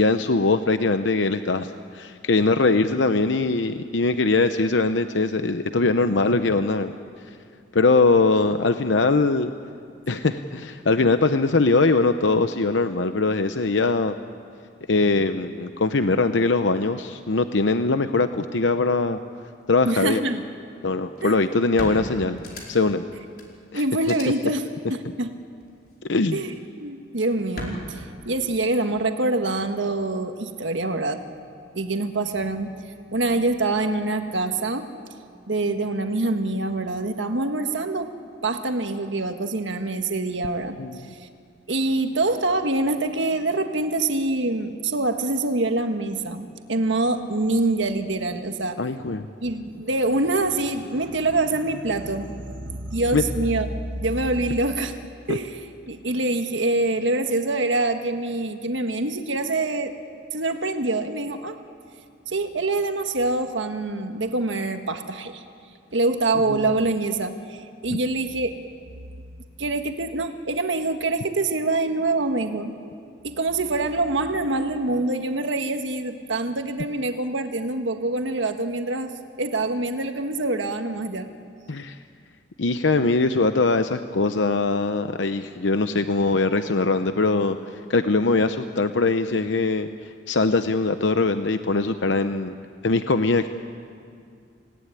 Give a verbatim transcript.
Ya en su voz prácticamente que él está queriendo reírse también y, y me quería decir seguramente, che, esto es bien normal o qué onda. Pero al final, al final el paciente salió y bueno, todo siguió normal, pero desde ese día eh, confirmé realmente que los baños no tienen la mejor acústica para trabajar bien. No, no, por lo visto tenía buena señal, según él. Por lo visto. Dios mío. Y así ya que estamos recordando historias, ¿verdad? Y que nos pasaron. Una vez yo estaba en una casa de, de una de mis amigas, ¿verdad? Estábamos almorzando. Pasta me dijo que iba a cocinarme ese día, ¿verdad? Y todo estaba bien hasta que de repente así su gato se subió a la mesa. En modo ninja, literal, o sea. Ay, güey. Y de una así metió la cabeza en mi plato. Dios me... mío, yo me volví loca. Y le dije, eh, lo gracioso era que mi, que mi amiga ni siquiera se, se sorprendió y me dijo, ah, sí, él es demasiado fan de comer pasta y le gustaba la boloñesa. Y yo le dije, ¿querés que te...? No, ella me dijo, ¿querés que te sirva de nuevo? Me dijo. Y como si fuera lo más normal del mundo, y yo me reí así tanto que terminé compartiendo un poco con el gato mientras estaba comiendo lo que me sobraba nomás ya. Hija de mí, su gato haga esas cosas, ahí yo no sé cómo voy a reaccionar realmente, pero calculo que me voy a asustar por ahí si es que salta así un gato de repente y pone su cara en, en mis comidas.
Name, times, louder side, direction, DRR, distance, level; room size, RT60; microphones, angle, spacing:
voice 1, 0.0-6.9 7.7-9.5 10.1-14.2 14.9-19.2 19.7-20.2 20.8-22.4 22.7-23.1 23.7-23.8 26.1-26.4 40.8-41.0 48.8-49.3 53.1-53.2 55.3-55.4 66.5-66.6 81.7-82.0 82.6-87.6 87.9-89.9 90.3-92.5 92.8-93.5, left 3 dB, 80° left, 9 dB, 0.8 m, -21 dB
voice 2, 19.8-20.4 21.2-21.3 23.7-25.3 26.3-31.2 31.7-34.9 35.5-38.1 38.4-40.8 41.1-41.3 41.7-48.8 49.4-55.0 55.3-59.9 60.3-61.6 62.3-65.4 65.9-68.5 69.6-72.7 73.2-81.3, right 2 dB, 85° right, 6 dB, 1.6 m, -25 dB
sound 1, 21.2-21.3 21.8-23.0 23.4-23.5 24.0-24.2 25.6-26.0 27.6-27.7, left 1 dB, 50° left, 4.9 m, -35 dB
28.0 x 18.0 x 9.7 m, 2.3 s
head